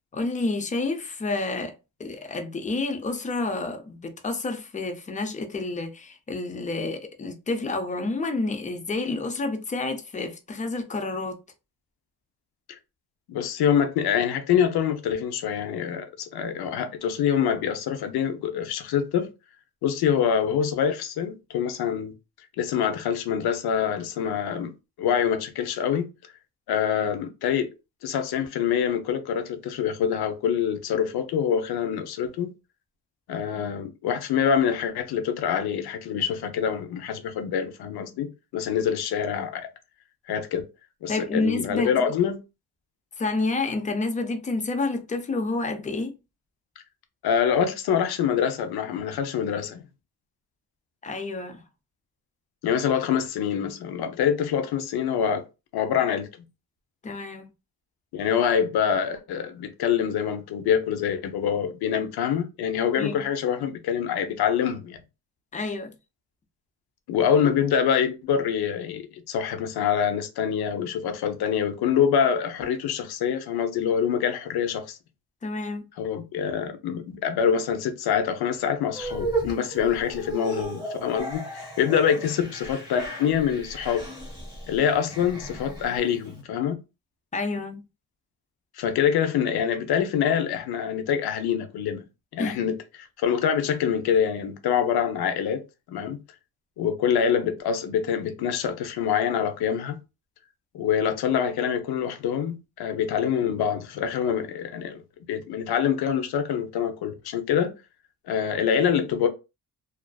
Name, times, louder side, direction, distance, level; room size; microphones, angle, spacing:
voice 1, 0.1-1.7 2.0-11.4 41.1-42.1 43.2-46.1 51.0-51.6 57.0-57.5 63.0-63.2 65.5-65.9 75.4-75.8 87.3-87.8 92.4-92.7, left 3 dB, 20° left, 0.4 m, -29 dB
voice 2, 13.3-19.3 19.8-22.1 22.6-24.7 25.0-26.1 26.7-27.7 28.0-32.5 33.3-39.7 40.3-40.7 41.0-42.4 47.2-49.9 52.6-55.4 55.7-56.3 58.1-65.0 67.1-75.0 76.0-84.1 84.7-86.8 88.8-92.0 92.3-95.6 95.9-96.2 96.8-100.0 100.7-105.0 105.3-107.7 108.3-109.3, left 8 dB, 80° left, 0.6 m, -25 dB
sound 1, 78.9-86.3, right 2 dB, 10° right, 0.9 m, -35 dB
2.4 x 2.3 x 2.2 m
wide cardioid pair, 145°, 38 cm